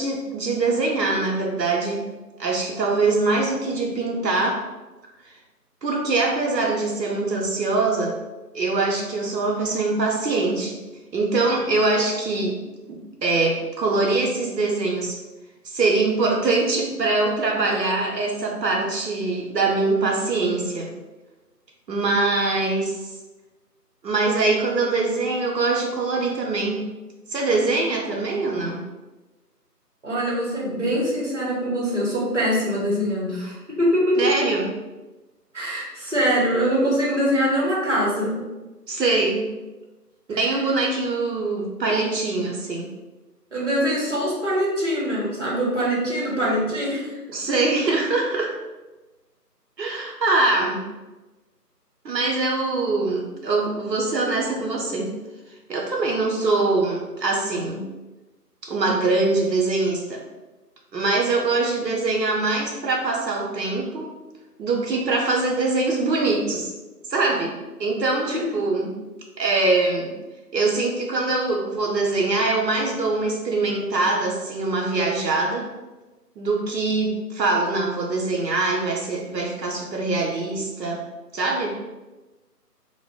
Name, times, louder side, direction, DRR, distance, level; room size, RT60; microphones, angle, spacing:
voice 1, 0.0-2.0 2.4-4.6 5.2-5.3 5.8-8.1 8.5-10.8 11.1-12.6 12.9-15.2 15.6-20.9 21.9-23.1 24.0-26.8 27.3-28.8 34.2-34.7 38.9-39.4 40.3-42.9 47.3-48.5 49.8-50.8 52.0-55.1 55.7-57.8 58.6-60.2 60.9-64.1 64.6-66.7 67.1-67.5 67.8-68.9 69.4-70.1 70.5-75.7 76.4-81.0 81.3-81.7, right 3 dB, 85° right, -1 dB, 0.7 m, -23 dB
voice 2, 30.0-34.3 35.5-38.4 40.3-40.4 43.5-47.2 68.3-68.5, equal, 45° right, -5 dB, 0.8 m, -23 dB
2.2 x 2.1 x 3.4 m, 1.1 s
figure-of-eight pair, 160°, 49 cm